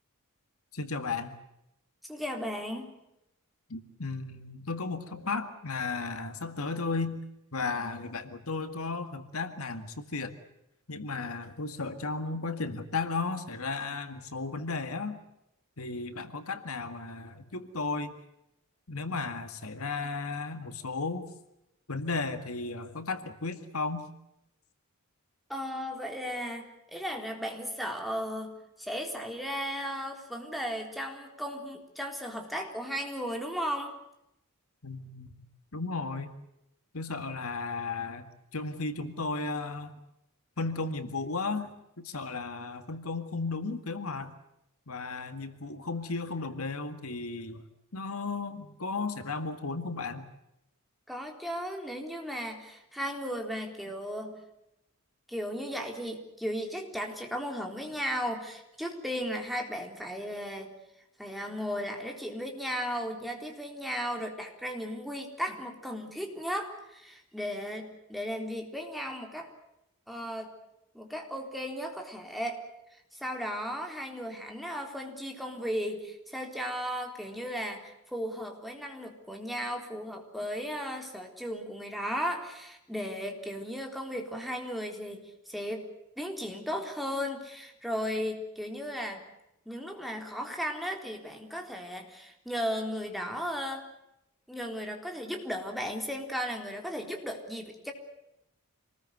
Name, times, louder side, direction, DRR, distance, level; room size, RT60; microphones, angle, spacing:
voice 1, 0.7-1.3 3.7-7.2 7.5-10.3 10.9-15.2 15.8-18.2 18.9-21.3 21.9-24.0 34.8-35.5 35.7-36.3 36.9-38.3 38.5-39.9 40.6-44.3 44.9-47.6 47.9-50.3, left 3 dB, 75° left, 9 dB, 2.0 m, -34 dB
voice 2, 2.1-2.9 25.5-33.9 51.1-54.4 55.3-60.7 61.2-69.5 70.1-70.5 70.9-72.6 73.1-85.9 86.2-89.2 89.7-93.9 94.5-97.9, equal, ahead, 2 dB, 3.8 m, -35 dB
27.0 x 20.5 x 8.0 m, 0.85 s
head